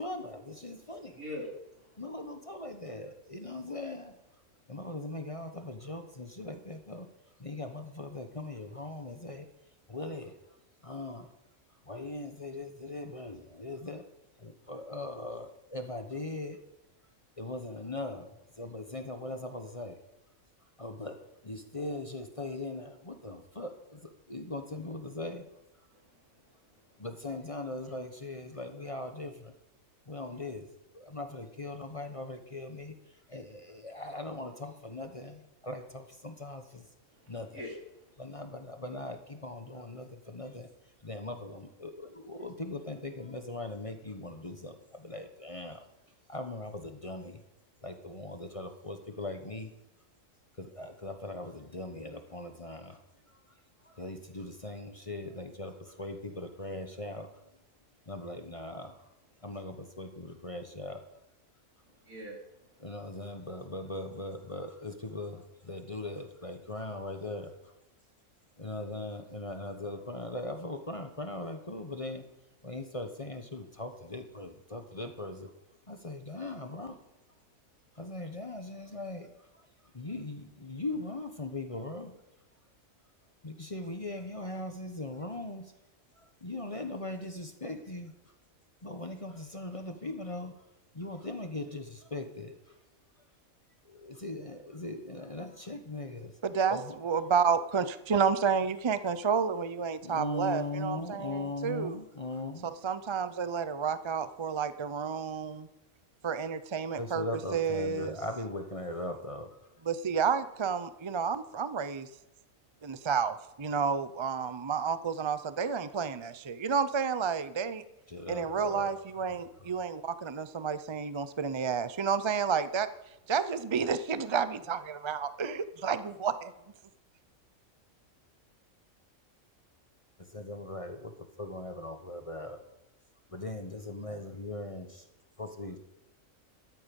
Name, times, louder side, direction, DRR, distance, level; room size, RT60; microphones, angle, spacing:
voice 1, 0.0-1.2 2.0-4.1 4.7-7.1 7.4-9.5 9.9-10.3 10.8-11.3 11.9-14.0 14.4-16.6 17.4-18.3 18.6-20.0 20.8-21.2 21.4-25.4 27.0-29.5 30.1-30.7 30.9-32.9 33.3-36.8 37.3-37.6 38.2-40.7 41.0-45.8 46.3-47.4 47.8-49.7 50.6-53.0 53.3-53.4 53.8-57.3 58.1-59.0 59.4-61.0 62.8-67.7 68.6-72.2 72.6-75.5 75.9-77.0 78.0-79.3 79.9-82.1 83.4-85.7 86.4-88.1 88.8-90.5 90.9-92.6 93.9-96.3 96.7-97.0 100.0-102.7 107.0-109.6 118.1-118.9 119.3-119.7 130.3-131.1 131.4-132.6 133.3-135.0 135.4-135.8, left 2 dB, 25° left, 6 dB, 1.2 m, -40 dB
voice 2, 0.7-2.0 25.9-27.0 37.1-38.1 59.5-59.6 61.8-62.4, left 1 dB, 85° right, -2 dB, 4.5 m, -45 dB
voice 3, 96.4-102.0 102.8-105.7 106.2-107.2 107.5-108.2 109.8-112.1 112.8-117.8 118.3-122.9 123.3-126.5, right 6 dB, 35° right, 13 dB, 0.5 m, -30 dB
14.0 x 13.0 x 5.4 m, 0.91 s
omnidirectional pair, 1.5 m